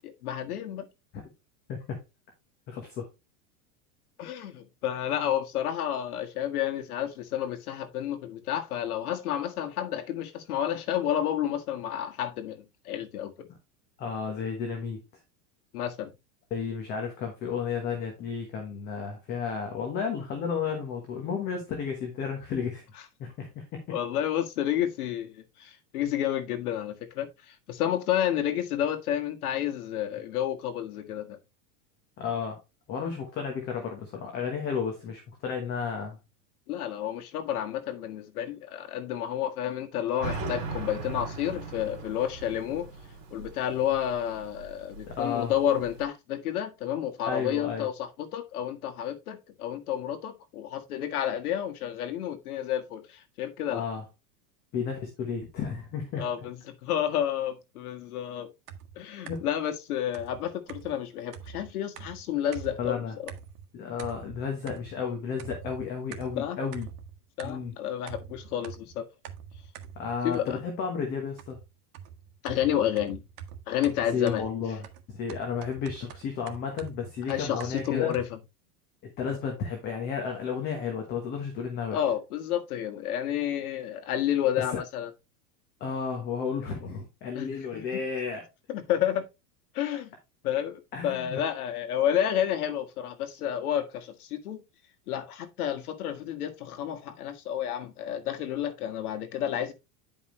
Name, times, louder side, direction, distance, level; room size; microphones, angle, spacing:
voice 1, 0.0-0.8 4.2-13.3 15.7-16.1 23.9-31.4 36.7-42.9 43.3-53.8 56.2-58.5 59.0-63.3 66.4-66.6 67.4-69.0 70.2-70.6 72.4-73.2 73.7-74.5 77.3-78.2 81.9-85.1 87.3-88.0 88.7-89.2 89.7-90.1 90.4-94.6 95.1-99.7, left 10 dB, 70° left, 1.7 m, -30 dB
voice 2, 2.7-3.1 5.1-5.2 14.0-15.0 16.5-22.8 23.2-23.9 32.2-32.6 32.9-36.2 45.1-45.5 47.3-47.9 53.7-54.0 54.7-56.2 59.2-59.4 62.8-63.1 63.7-66.9 67.4-67.8 69.9-71.6 74.1-78.1 79.2-82.0 84.7-84.8 85.8-88.5 90.9-91.4, left 6 dB, 20° left, 1.2 m, -32 dB
sound 1, 40.2-46.0, right 4 dB, 35° right, 3.4 m, -39 dB
sound 2, 58.7-59.6 60.1-63.0 63.3-63.7 64.0-65.1 65.4-67.8 68.1-70.8 71.4-78.3, right 8 dB, 90° right, 1.5 m, -45 dB
9.7 x 5.3 x 3.1 m
supercardioid pair, 175°, 45 cm